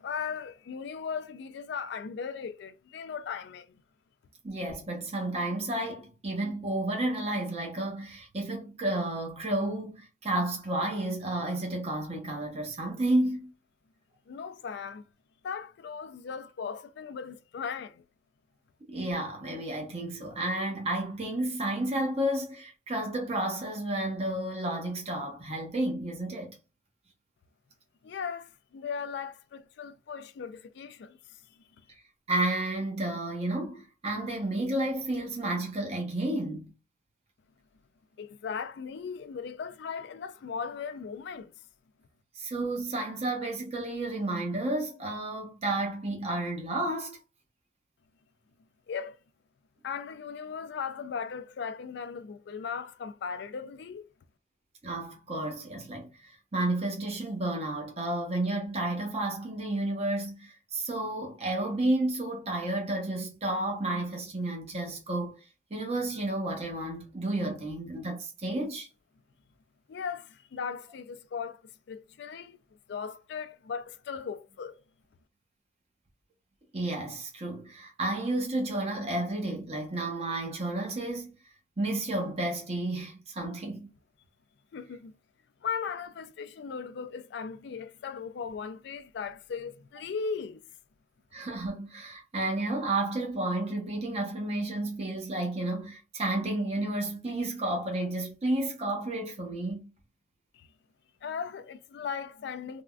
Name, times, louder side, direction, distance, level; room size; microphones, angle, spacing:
voice 1, 0.0-3.7 14.3-15.0 15.4-18.0 28.0-31.2 38.2-41.5 48.9-49.2 49.8-54.1 69.9-71.6 71.9-72.6 72.9-74.8 84.7-85.1 85.6-90.6 100.5-100.7 101.2-102.8, left 6 dB, 65° left, 0.3 m, -37 dB
voice 2, 4.4-13.5 18.9-26.6 32.3-36.7 42.3-47.2 54.8-65.4 65.7-68.9 76.7-81.3 81.8-83.9 91.3-99.9, right 1 dB, 35° right, 0.8 m, -31 dB
3.3 x 2.2 x 2.3 m
head